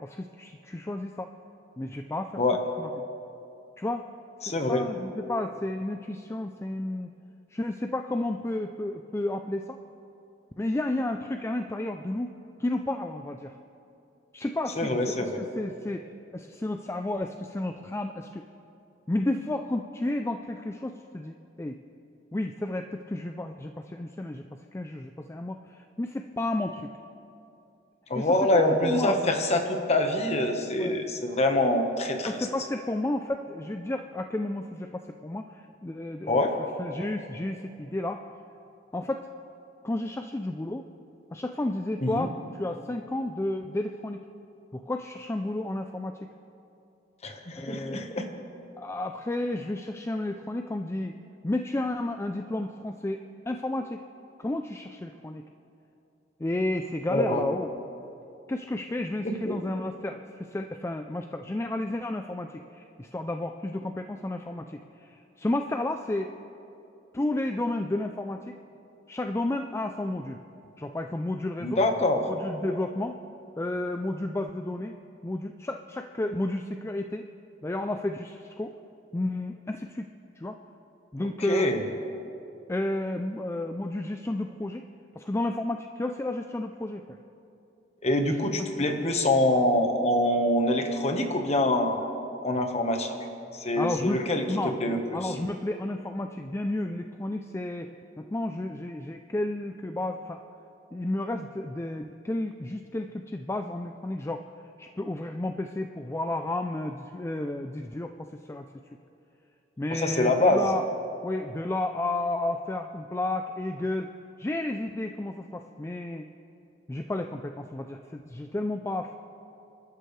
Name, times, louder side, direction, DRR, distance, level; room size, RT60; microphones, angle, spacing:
voice 1, 0.0-1.3 1.8-2.4 2.8-2.9 3.8-4.1 4.4-7.1 7.5-9.8 10.6-12.3 12.6-13.6 14.3-15.0 15.4-18.4 19.1-21.8 22.3-24.4 24.7-26.9 28.1-29.2 30.8-31.0 32.2-38.2 38.9-39.3 39.8-40.9 41.3-44.2 44.7-46.3 47.6-48.1 48.8-51.2 51.4-53.2 53.5-54.0 54.4-55.4 56.4-57.7 58.5-66.3 67.1-68.6 69.1-70.4 70.8-71.8 72.3-73.2 73.6-75.0 75.2-77.3 77.6-78.8 79.1-80.1 80.4-80.6 81.1-81.7 82.7-84.9 85.2-87.2 88.3-88.5 93.8-94.2 94.5-97.9 98.2-100.4 100.9-104.5 104.8-108.7 109.8-110.9 111.2-114.1 114.4-116.3 116.9-119.1, left 1 dB, 15° left, 6 dB, 0.4 m, -32 dB
voice 2, 4.4-4.9 14.8-15.4 28.1-32.3 36.3-36.5 42.0-42.3 47.2-48.3 57.1-57.4 59.2-59.6 71.6-72.2 81.5-81.8 88.0-92.0 92.4-93.1 93.5-95.3 109.9-110.6, left 1 dB, 35° left, 5 dB, 1.3 m, -25 dB
29.5 x 12.5 x 3.3 m, 2.7 s
head